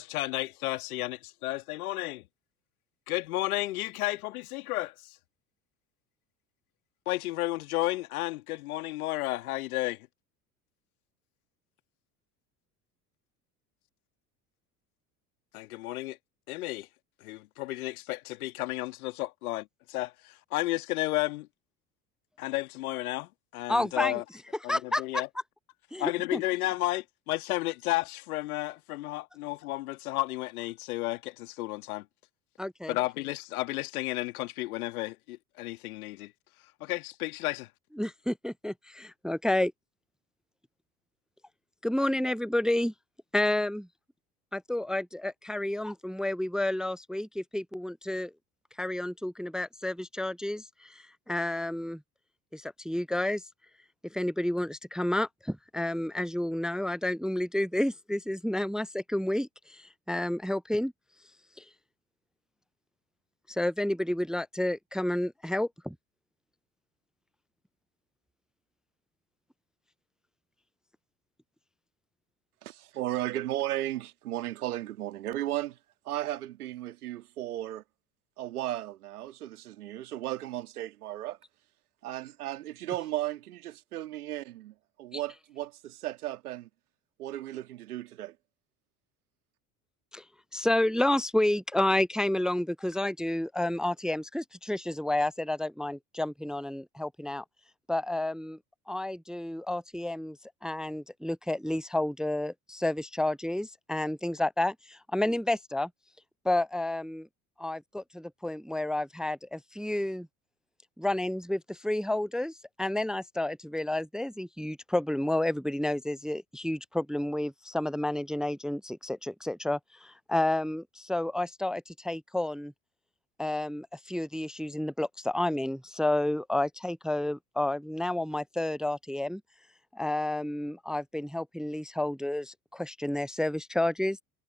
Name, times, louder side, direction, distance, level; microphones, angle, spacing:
voice 1, 0.0-2.3 3.1-5.2 7.1-10.1 15.5-16.2 16.5-16.9 17.2-21.5 22.4-24.2 24.6-25.3 26.0-32.1 32.9-36.3 36.6-37.7, left 18 dB, 70° left, 1.9 m, -32 dB
voice 2, 23.7-24.2 24.7-25.0 25.9-26.4 32.6-32.9 38.0-39.7 41.8-42.9 43.3-43.9 44.5-48.3 48.8-52.0 52.5-53.4 54.1-60.9 61.6-61.7 63.5-66.0 90.1-90.2 90.5-97.4 97.9-98.6 98.9-105.9 106.4-107.3 107.6-110.3 111.0-112.5 112.8-122.7 123.4-129.4 129.9-134.2, left 1 dB, ahead, 0.5 m, -30 dB
voice 3, 72.6-75.8 76.1-77.8 78.4-81.4 82.0-86.7 87.2-88.4, right 14 dB, 75° right, 2.1 m, -35 dB
figure-of-eight pair, 65°, 45 cm